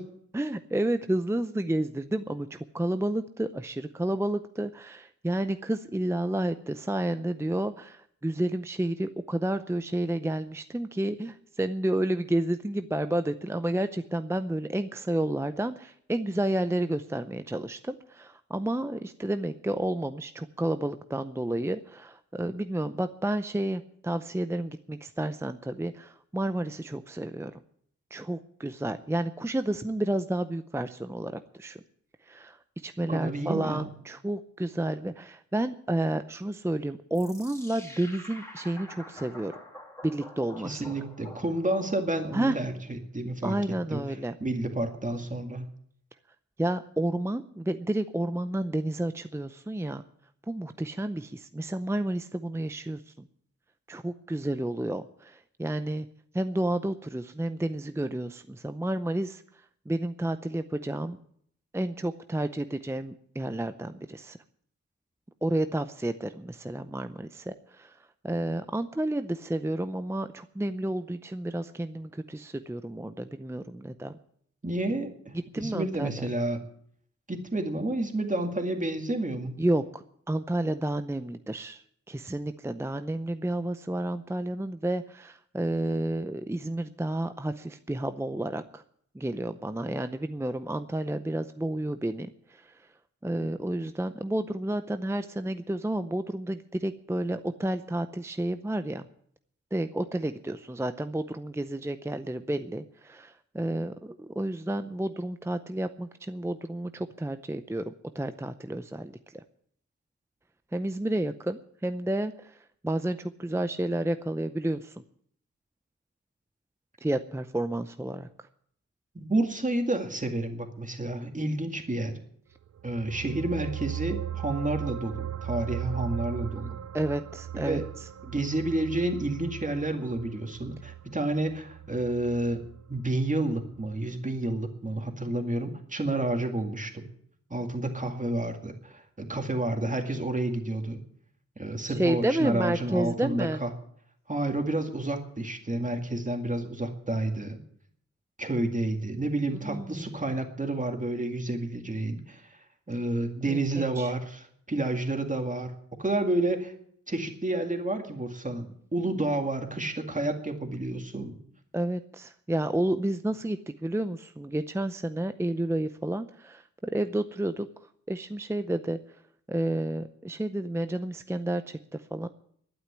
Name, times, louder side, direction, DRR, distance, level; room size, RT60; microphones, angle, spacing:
voice 1, 0.3-27.5 28.1-31.8 32.2-39.5 40.0-40.8 42.3-42.5 43.4-44.4 46.6-50.0 50.5-53.3 53.9-56.1 56.3-61.2 61.7-64.4 65.4-74.2 75.5-76.3 79.6-88.8 89.1-92.9 93.2-99.1 99.7-109.4 110.7-115.0 117.0-118.3 126.9-128.1 141.8-143.6 149.6-150.2 153.5-154.1 161.7-169.2 169.5-172.3, right 1 dB, 10° right, 10 dB, 0.6 m, -31 dB
voice 2, 33.1-33.9 40.6-43.5 43.9-44.0 44.4-45.7 74.6-76.6 77.3-79.6 119.1-122.1 122.8-126.8 127.5-127.9 128.3-132.6 132.9-137.1 137.5-141.0 141.6-143.7 144.3-147.6 148.4-152.6 152.9-155.7 156.0-156.7 157.1-161.4, right 2 dB, 25° right, 5 dB, 2.1 m, -30 dB
sound 1, 37.1-42.4, left 1 dB, 10° left, 2.8 m, -47 dB
sound 2, 122.7-133.4 133.7-133.9, right 10 dB, 65° right, 0.5 m, -38 dB
11.5 x 9.4 x 9.7 m, 0.65 s
wide cardioid pair, 90°, 29 cm